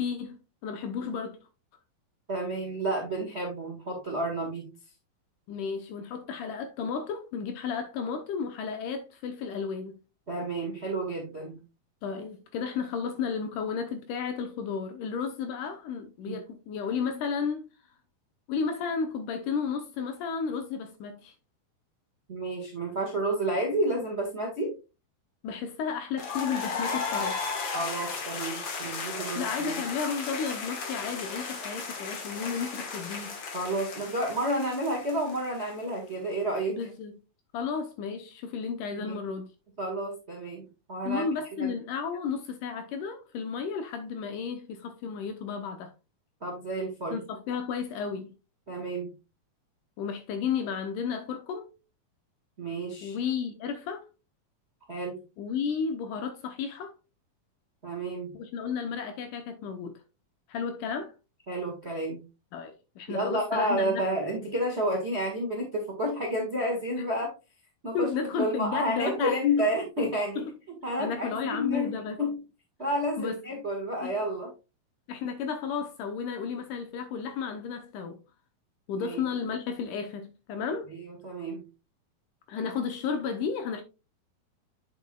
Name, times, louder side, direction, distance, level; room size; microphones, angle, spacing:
voice 1, 0.0-1.4 5.5-10.0 12.0-17.7 18.5-21.3 25.4-27.5 29.4-33.4 36.7-37.1 37.5-39.5 41.1-45.9 47.1-48.3 50.0-51.7 53.0-54.1 55.4-56.9 58.3-60.0 60.5-61.1 62.5-64.1 67.9-69.4 70.4-70.5 71.0-72.2 73.2-73.4 74.0-74.2 75.1-78.2 78.9-80.9 82.5-83.8, left 6 dB, 75° left, 2.1 m, -33 dB
voice 2, 2.3-4.7 10.3-11.6 16.3-16.4 22.3-24.8 27.7-29.8 33.5-36.8 38.9-39.2 39.8-41.2 41.6-41.7 46.4-47.2 48.7-49.1 52.6-53.2 54.9-55.2 57.8-58.3 61.5-62.2 63.1-67.3 67.8-70.4 70.8-72.4 72.8-74.5 78.9-79.2 80.9-81.6, right 1 dB, 40° right, 0.9 m, -30 dB
sound 1, 26.2-36.0, left 4 dB, 55° left, 1.3 m, -35 dB
9.1 x 6.7 x 2.3 m
omnidirectional pair, 4.2 m